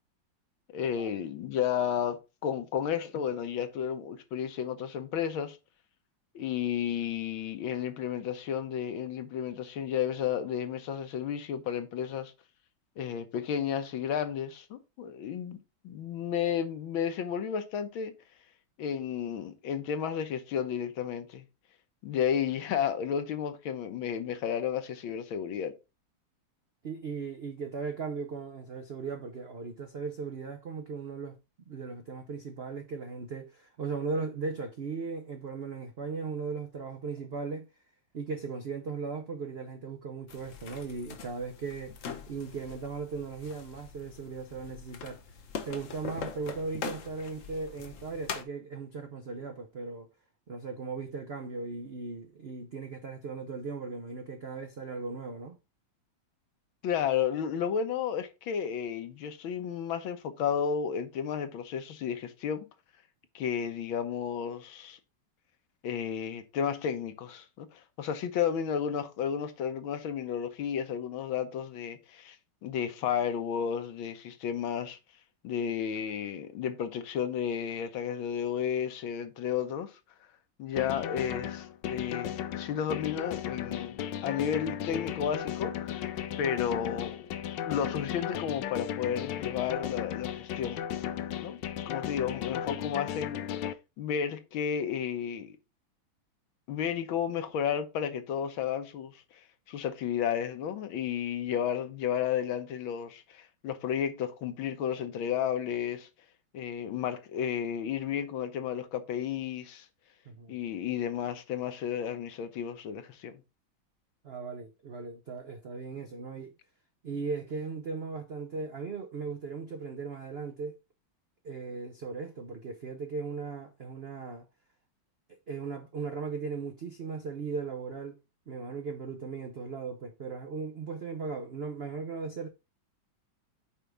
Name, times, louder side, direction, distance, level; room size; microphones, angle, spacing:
voice 1, 0.7-5.6 6.4-12.3 13.0-15.6 15.8-18.1 18.8-21.4 22.0-25.7 56.8-62.7 63.4-65.0 65.8-72.4 72.6-75.0 75.4-80.0 80.6-86.1 86.4-87.3 87.7-90.8 91.4-95.6 96.7-99.2 99.7-106.1 106.5-109.9 110.5-113.3, left 8 dB, 90° left, 1.7 m, -32 dB
voice 2, 26.8-31.4 31.7-37.7 38.1-42.0 42.3-45.2 45.6-50.1 50.5-55.6 110.3-110.5 114.2-116.5 117.0-120.8 121.4-124.5 125.3-128.2 128.5-132.5, right 4 dB, 70° right, 0.6 m, -37 dB
creaking wooden floors, 40.3-48.4, left 6 dB, 50° left, 1.1 m, -42 dB
globe run synth, 80.8-93.7, left 10 dB, 70° left, 1.2 m, -35 dB
5.7 x 4.7 x 5.0 m
omnidirectional pair, 2.1 m